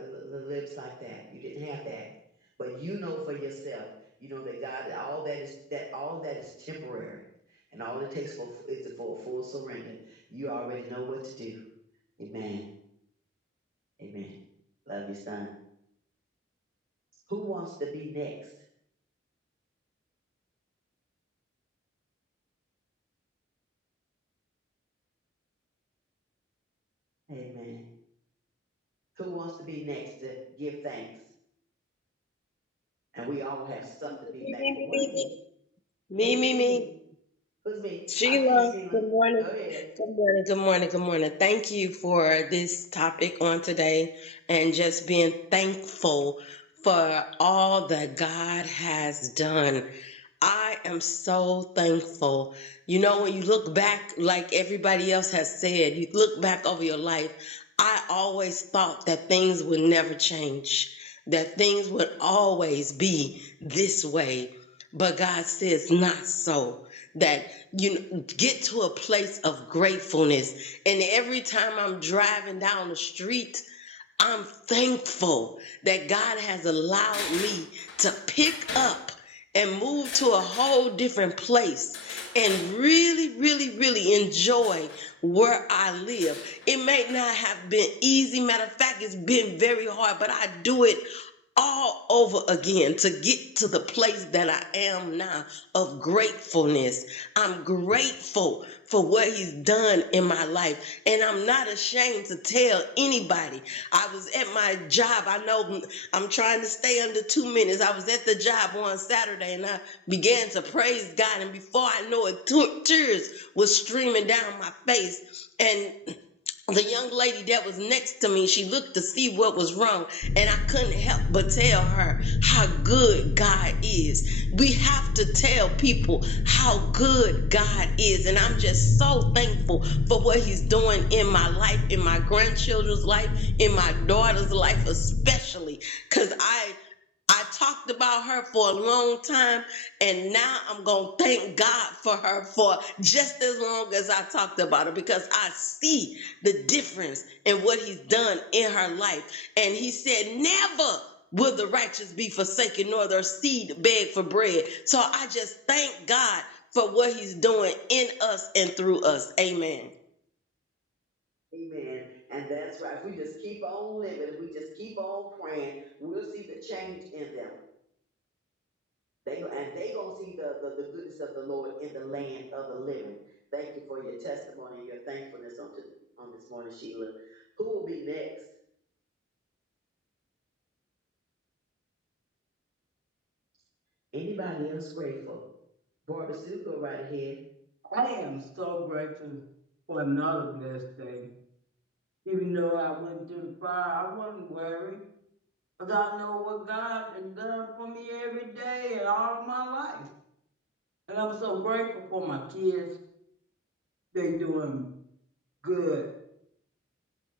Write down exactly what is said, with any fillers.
the lips like that. You didn't have that. But you know for yourself, you know that God, all that is that all that is temporary. And all it takes for is for a full surrender. You already know what to do. Amen. Amen. Love you, son. Who wants to be next? Amen. Who wants to be next to give thanks? And we all have something to be thankful for. Me, me, me. Who's me? Sheila. Sheila. Good morning. Good morning. Good morning. Good morning. Thank you for this topic on today and just being thankful for all that God has done. I am so thankful. You know, when you look back, like everybody else has said, you look back over your life, I always thought that things would never change, that things would always be this way. But God says not so. That you get to a place of gratefulness. And every time I'm driving down the street, I'm thankful that God has allowed me to pick up and move to a whole different place and really, really, really enjoy where I live. It may not have been easy. Matter of fact, it's been very hard, but I do it all over again to get to the place that I am now of gratefulness. I'm grateful for what he's done in my life. And I'm not ashamed to tell anybody. I was at my job. I know I'm trying to stay under two minutes. I was at the job on Saturday and I began to praise God. And before I know it, tears was streaming down my face. And the young lady that was next to me, she looked to see what was wrong, and I couldn't help but tell her how good God is. We have to tell people how good God is, and I'm just so thankful for what he's doing in my life, in my grandchildren's life, in my daughter's life especially, because I I talked about her for a long time, and now I'm going to thank God for her for just as long as I talked about her, because I see the difference in what he's done in her life. And he said, never will the righteous be forsaken, nor their seed beg for bread. So I just thank God for what he's doing in us and through us. Amen. Amen. And that's right. If we just keep on living, we just keep on praying, we'll see the change in them. They and they gonna see the, the, the goodness of the Lord in the land of the living. Thank you for your testimony and your thankfulness on, to, on this morning, Sheila. Who will be next? Anybody else grateful? Barbara Sue, go right ahead. I am so grateful for another blessed day. Even though I went through the fire, I wasn't worried. Because I know what God has done for me every day and all of my life. And I'm so grateful for my kids. They're doing good.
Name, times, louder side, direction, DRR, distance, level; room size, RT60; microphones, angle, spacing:
voice 1, 0.0-2.0 2.6-3.9 4.2-7.2 7.5-11.6 12.2-12.6 14.0-14.3 14.9-15.5 17.3-18.5 27.3-27.8 29.2-31.1 33.1-35.3 36.2-36.8 37.6-39.0 39.4-39.8 161.5-167.5 169.3-173.1 173.5-175.8 176.2-178.3 184.1-185.4 186.1-187.4, right 1 dB, 50° right, -5 dB, 4.4 m, -37 dB
voice 2, 34.4-35.3 36.1-36.8 38.1-39.5 40.0-64.5 64.9-79.0 79.3-91.3 91.6-116.1 116.5-136.7 137.3-151.0 151.3-156.4 156.7-159.9, left 4 dB, 35° left, 13 dB, 0.8 m, -25 dB
sound 1, 77.1-78.1 78.4-78.9 79.9-80.8 81.9-82.7 84.6-85.0 86.0-87.2 87.5-87.6, left 4 dB, 85° left, 7.7 m, -37 dB
sound 2, 120.2-135.4, left 3 dB, 70° left, 0.5 m, -25 dB
voice 3, 187.8-189.4 189.9-191.3 192.3-195.0 195.8-200.1 201.1-202.9 204.1-204.9 205.6-206.1, right 1 dB, 80° right, 0 dB, 4.4 m, -31 dB
28.5 x 11.0 x 3.9 m, 0.71 s
head